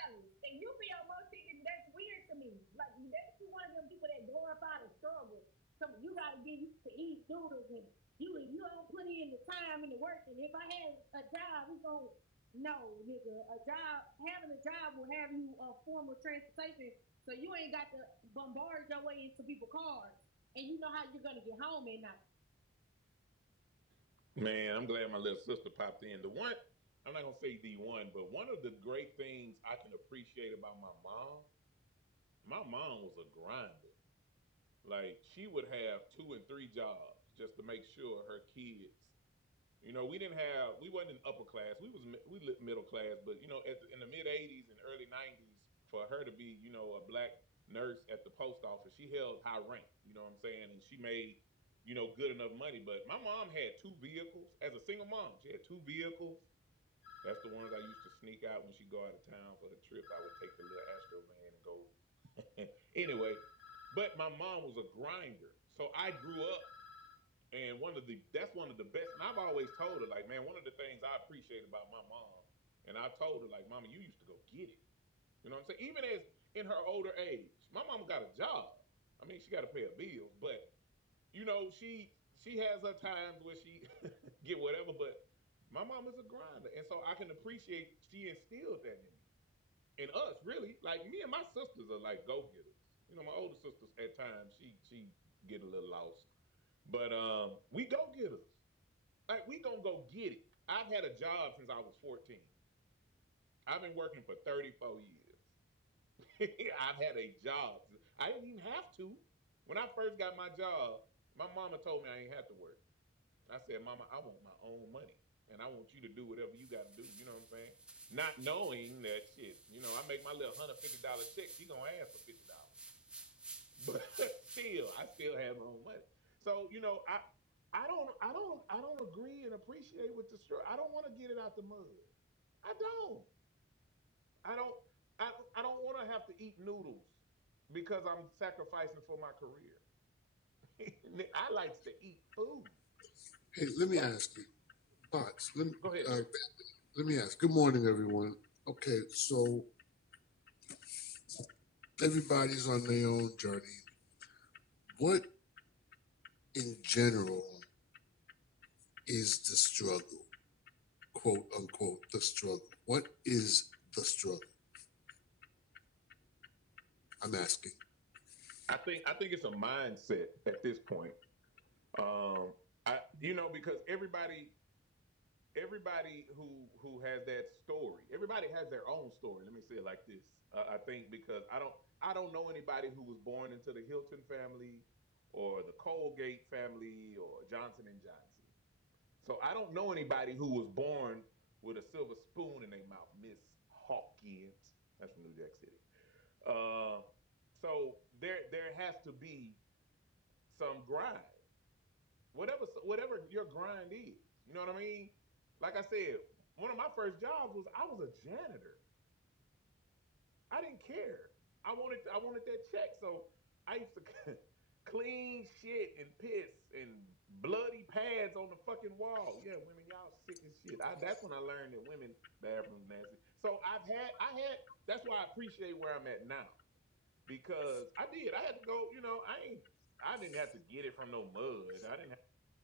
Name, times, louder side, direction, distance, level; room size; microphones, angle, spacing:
voice 1, 0.0-5.4 5.8-7.9 8.2-12.1 12.5-16.9 17.3-20.1 20.5-22.2, right 3 dB, 55° right, 1.7 m, -46 dB
voice 2, 24.4-26.6 27.0-31.4 32.4-33.9 34.8-38.9 39.8-45.5 45.9-47.3 47.7-51.3 51.9-56.4 57.2-57.9 58.2-61.8 62.6-62.7 62.9-63.4 63.9-66.6 67.5-72.4 72.8-74.7 75.4-76.2 76.5-78.8 79.2-80.6 81.3-82.1 82.4-84.1 84.4-85.1 85.7-87.9 88.1-89.1 90.0-92.6 93.1-93.7 94.0-95.1 95.4-96.1 96.9-98.4 99.3-100.4 100.7-102.4 103.7-105.2 106.2-109.2 109.7-111.0 111.4-112.7 113.5-115.1 115.5-117.7 118.1-122.1 122.5-122.7 123.8-124.3 124.6-126.0 126.4-127.2 127.7-132.0 132.6-133.2 134.4-134.8 135.2-137.0 137.7-139.8 140.8-142.7 143.9-144.1 145.8-146.2 168.7-171.1 171.9-172.5 172.9-174.5 175.5-180.2 180.5-181.7 182.0-184.8 185.3-188.2 189.2-191.2 191.6-193.4 193.7-194.5 195.0-195.8 196.1-197.0 197.6-199.5 200.6-201.3 202.3-204.2 204.5-205.1 205.6-206.2 206.6-208.7 210.5-211.3 211.6-213.2 213.7-214.4 214.9-216.5 216.7-222.1 222.4-223.1 223.4-224.6 224.9-226.5 227.3-229.6 230.0-232.1, right 3 dB, 75° right, 0.8 m, -43 dB
sound 1, 57.0-58.2 60.0-61.2 63.0-64.2 66.0-67.2 69.0-70.1, left 5 dB, 85° left, 2.2 m, -56 dB
sound 2, 116.6-125.2, right 3 dB, 5° right, 0.7 m, -53 dB
voice 3, 143.5-144.3 145.1-145.8 146.0-146.5 147.0-148.3 148.8-149.6 150.9-151.5 152.0-153.8 155.0-155.2 156.5-157.6 159.1-160.2 161.1-162.6 162.9-163.6 163.9-164.4 167.2-167.6, left 5 dB, 55° left, 0.5 m, -34 dB
15.5 x 6.1 x 4.1 m
head